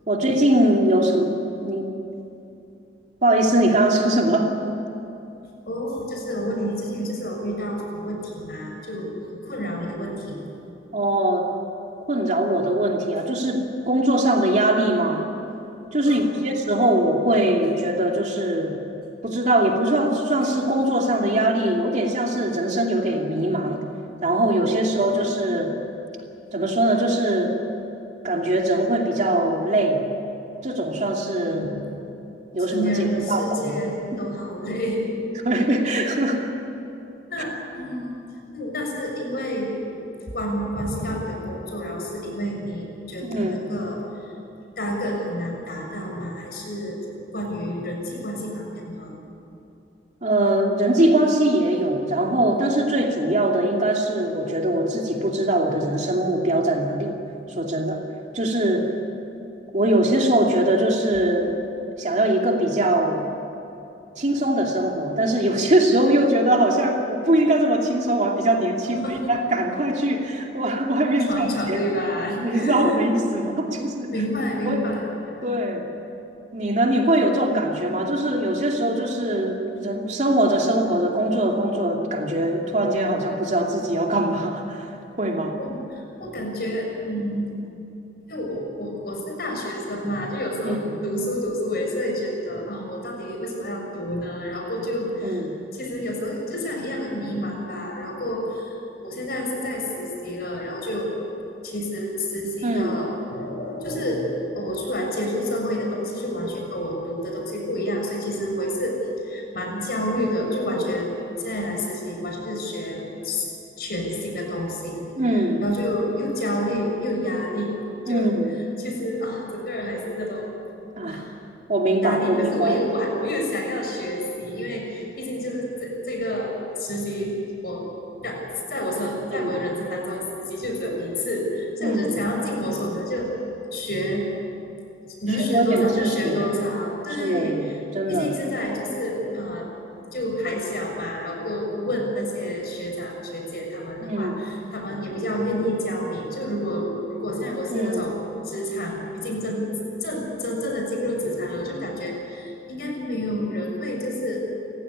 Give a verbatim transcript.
我最近有什么？你不好意思，你刚刚说什么？哦，就是我问你，之前就是有遇到什么问题吗？就很困扰你的问题。哦，困扰我的问题啊，就是工作上的压力吗？就是有些时候我会觉得，就是不知道，也不算算是工作上的压力，有点像是人生有点迷茫。然后有些时候就是怎么说呢，就是感觉人会比较累，这种算是有什么解决办法吗？世界都好累。那嗯，那那是因为关关系到你的工作，然后是因为你觉得那嗯。个 t a 很难达到吗？还是关于人际关系方面呢？呃，人际关系也有，然后但是最主要的应该是，我觉得我自己不知道我的人生目标在哪里。说真的，就是我有些时候觉得就是想要一个比较轻松的生活，但是有些时候又觉得好像我不应该这么轻松，我还比较年轻，我应该赶快去外外面赚钱，创造未来。你知道我的意思吗？就是明白我明白。对。你呢？你会有这种感觉吗？就是有些时候，就是人生活着生活着，工作着工作着，感觉突然间好像不知道自己要干嘛，会吗？我我感觉，嗯，因为我我我是大学生嘛，就有时候嗯读书读书，我也是会觉得，啊、我到底为什么要读呢？然后就嗯其实有时候就像一样很迷茫吧。然后我现在是在实习了，然后就其实实习的，嗯就是我出来接触社会的东西，就完全跟我读的东西不一样，所以其实我也是蛮焦虑的，就完全现在来实习，完全是学全新的东西。然后嗯就又焦虑又压力，就嗯其实啊，整个人还是那种啊，我明白，压力。可是我我明白。又我还我又想要学习，因为毕竟就是这这个实习，我在在我生在我的人生当中，实习就只有一次，所以我就嗯，想要尽我所能就学，能学多点学多少就学多知识，少。对，是真毕竟的。现在就是呃，就还小嘛，然后问那些学长学姐他们的话，嗯他们也比较愿意教你。就如果如果现在我是那种嗯职场已经真正真真正的进入职场了，我就感觉应该没有人会就是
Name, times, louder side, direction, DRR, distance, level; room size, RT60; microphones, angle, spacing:
voice 1, 0.1-1.9 3.2-4.7 10.9-11.5 12.1-15.3 15.9-18.7 19.2-23.8 24.2-25.7 26.5-27.6 28.2-30.0 30.6-31.7 32.5-33.8 34.1-34.2 35.4-36.4 43.2-43.7 50.2-57.2 57.5-58.0 58.3-58.9 59.7-61.6 62.0-63.3 64.2-71.9 72.4-74.1 74.6-74.9 75.4-75.8 76.5-84.9 85.2-85.5 90.6-91.0 95.2-95.5 102.6-102.9 115.2-115.6 118.1-118.5 121.0-121.2 121.7-122.8 129.3-129.6 131.8-132.2 135.5-136.4 137.2-137.7 137.9-138.3 144.0-144.5 147.7-148.1, right 1 dB, 45° right, 1 dB, 2.7 m, -22 dB
voice 2, 5.7-10.4 16.0-16.2 24.8-25.5 31.4-31.9 32.7-35.0 37.3-38.2 38.5-40.0 40.3-44.0 44.8-47.0 47.3-49.2 68.8-69.4 71.3-73.0 74.1-75.0 85.6-87.5 88.3-95.4 95.7-101.1 101.6-104.3 104.5-111.1 111.4-113.5 113.8-115.0 115.4-117.7 118.1-118.3 118.8-120.6 121.0-121.3 122.0-127.4 127.6-128.4 128.7-133.3 133.7-134.2 135.2-137.7 138.1-139.7 140.1-148.2 148.4-149.7 150.0-154.4, equal, 60° left, 1 dB, 6.6 m, -29 dB
30.0 x 15.5 x 9.7 m, 2.8 s
head